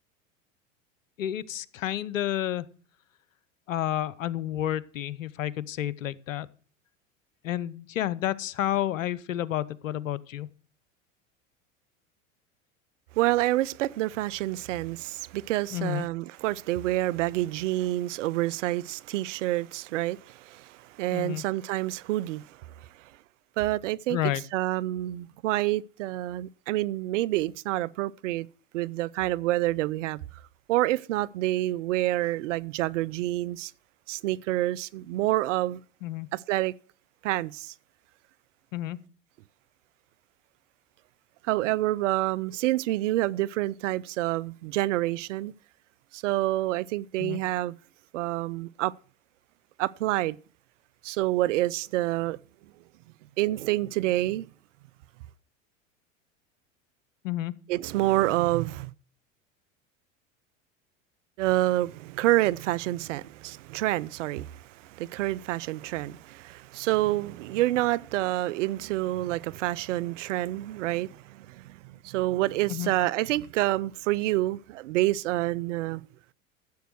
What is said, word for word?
I- It's kind of uh, unworthy, if I could say it like that. And yeah, that's how I feel about it. What about you? Well, I respect their fashion sense because, Mm-hmm. um, of course, they wear baggy jeans, oversized t-shirts, right? And Mm-hmm. sometimes hoodie. But I think Right. it's um, quite, uh, I mean, maybe it's not appropriate with the kind of weather that we have. Or if not, they wear like jogger jeans, sneakers, more of Mm-hmm. athletic pants. Mm-hmm. However, um, since we do have different types of generation, so I think they Mm-hmm. have um, up, applied. So what is the in thing today? Mm-hmm. It's more of the current fashion sense trend. Sorry, the current fashion trend. So you're not uh, into like a fashion trend, right? So what is Mm-hmm. uh, I think um, for you, based on uh,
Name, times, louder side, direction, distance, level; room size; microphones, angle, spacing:
voice 1, 1.2-2.6 3.7-6.5 7.4-10.5 15.7-16.0 21.1-21.4 24.1-24.4 36.0-36.3 38.7-39.0 47.2-47.4 57.2-57.5 72.7-72.9, left 12 dB, 80° left, 0.9 m, -30 dB
voice 2, 13.2-22.6 23.6-28.5 28.7-30.2 30.7-33.7 34.1-35.8 36.3-36.7 37.2-37.7 41.4-45.5 46.1-47.7 48.1-48.9 49.8-50.4 51.0-52.4 53.4-54.5 57.7-58.9 61.4-76.0, right 16 dB, 65° right, 0.6 m, -28 dB
14.0 x 8.0 x 6.3 m
hypercardioid pair, 85°, 39 cm